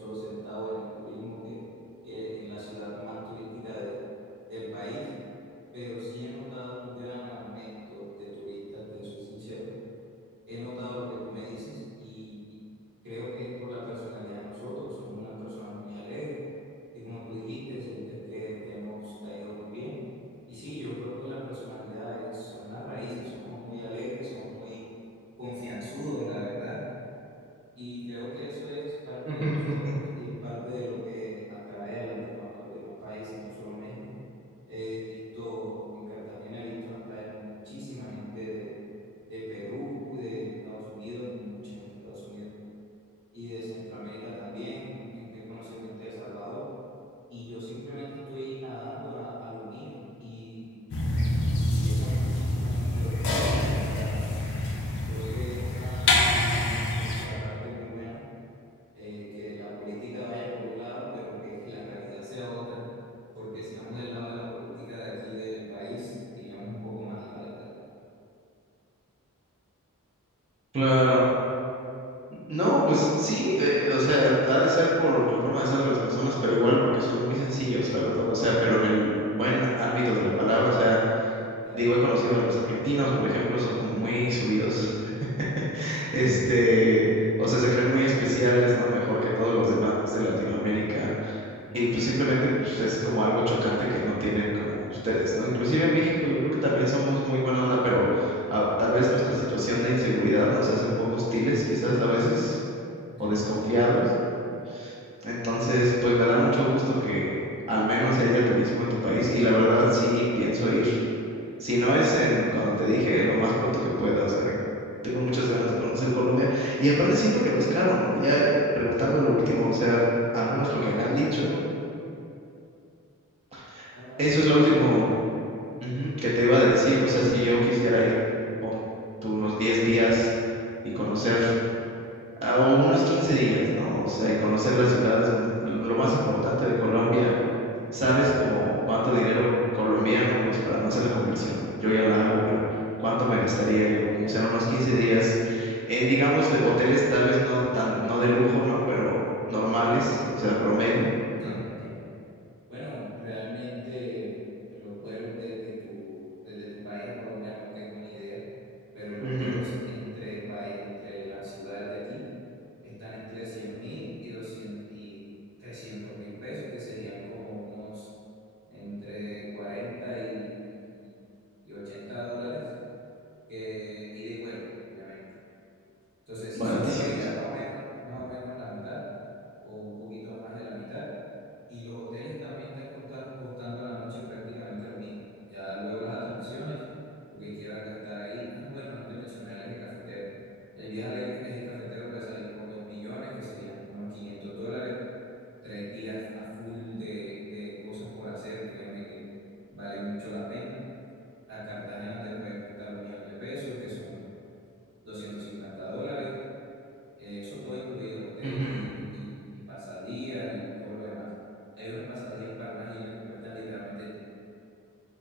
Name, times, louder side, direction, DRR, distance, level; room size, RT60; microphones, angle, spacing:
voice 1, 0.0-1.6 2.0-4.0 4.5-5.1 5.7-9.7 10.5-12.4 13.0-16.4 16.9-20.0 20.5-24.8 25.4-26.8 27.8-34.1 34.7-38.7 39.3-42.5 43.3-46.6 47.3-50.8 51.6-54.2 55.1-58.2 58.9-62.8 63.3-67.7 81.6-81.9 85.8-86.3 103.2-103.7 120.5-121.6 123.9-124.9 135.7-135.9 144.1-144.4 150.1-150.3 151.2-152.0 152.7-154.4 154.7-158.4 158.9-162.2 162.8-165.2 165.6-168.1 168.7-170.6 170.9-171.1 171.6-172.6 173.5-174.6 174.9-175.2 176.3-179.0 179.6-181.0 181.7-186.8 187.3-190.2 190.8-194.9 195.6-199.2 199.7-200.7 201.5-204.3 205.0-206.3 207.2-211.3 211.7-214.1, equal, 55° right, -13 dB, 1.1 m, -39 dB
voice 2, 29.3-29.9 70.7-71.3 72.3-79.1 79.4-81.4 81.7-85.1 85.7-91.5 91.7-102.6 103.2-104.1 104.7-104.9 105.2-111.0 111.6-114.5 115.0-120.0 120.3-121.6 123.5-125.1 125.8-128.1 128.6-128.8 129.2-130.3 130.9-131.5 132.4-137.4 137.9-149.2 149.5-151.1 151.4-151.5 159.2-159.6 176.6-177.1 208.4-208.8, equal, 25° right, -7 dB, 0.4 m, -24 dB
sound 1, 50.9-57.3, left 1 dB, 50° left, 0.3 m, -26 dB
2.4 x 2.3 x 2.3 m, 2.5 s
head